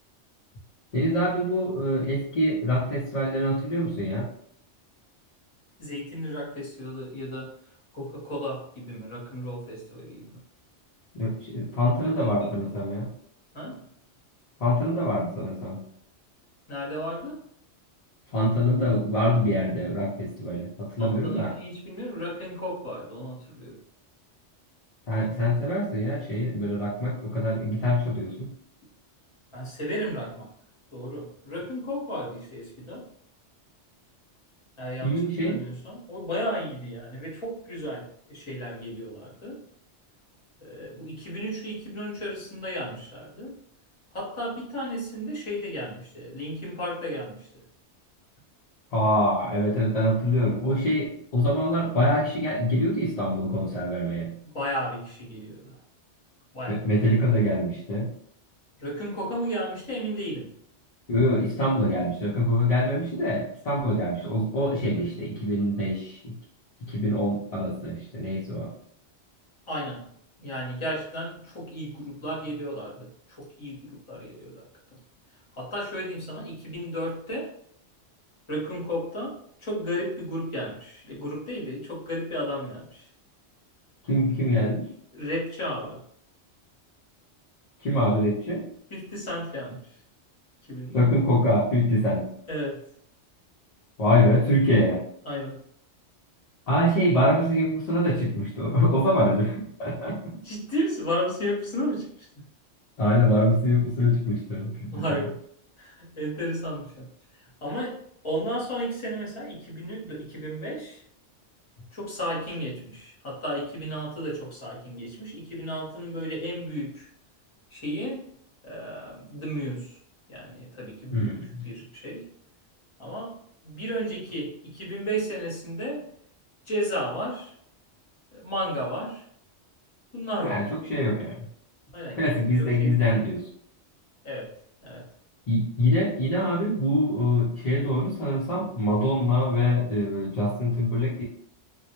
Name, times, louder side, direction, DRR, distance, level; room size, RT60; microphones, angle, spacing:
voice 1, 0.9-4.3 11.1-13.1 14.6-15.9 18.3-21.6 25.1-28.5 35.0-35.7 48.9-54.4 56.7-58.1 61.1-66.4 66.8-68.8 84.0-84.9 87.8-88.7 90.9-92.3 94.0-95.0 96.7-100.4 103.0-105.2 121.1-121.7 130.4-131.5 132.1-133.5 135.5-141.2, left 1 dB, 50° left, -7 dB, 0.5 m, -24 dB
voice 2, 5.8-7.5 7.9-10.4 12.0-12.5 13.5-13.9 16.7-17.4 21.0-23.8 29.5-30.5 30.9-33.1 34.8-39.6 40.6-43.6 44.1-47.5 54.5-55.7 56.5-56.8 58.8-60.5 69.7-70.1 70.4-75.0 75.5-77.5 78.5-83.1 85.1-86.0 88.9-90.0 90.6-91.0 92.5-92.8 95.2-95.6 100.4-102.3 104.9-105.4 105.8-107.1 107.3-111.0 111.9-117.1 117.7-118.3 118.6-120.0 120.3-121.3 121.6-122.3 123.0-126.1 126.6-127.5 128.3-129.3 130.1-130.6 131.9-133.1 134.2-134.5 134.8-135.1, equal, 30° left, -5 dB, 0.8 m, -33 dB
2.2 x 2.1 x 2.8 m, 0.65 s
omnidirectional pair, 1.2 m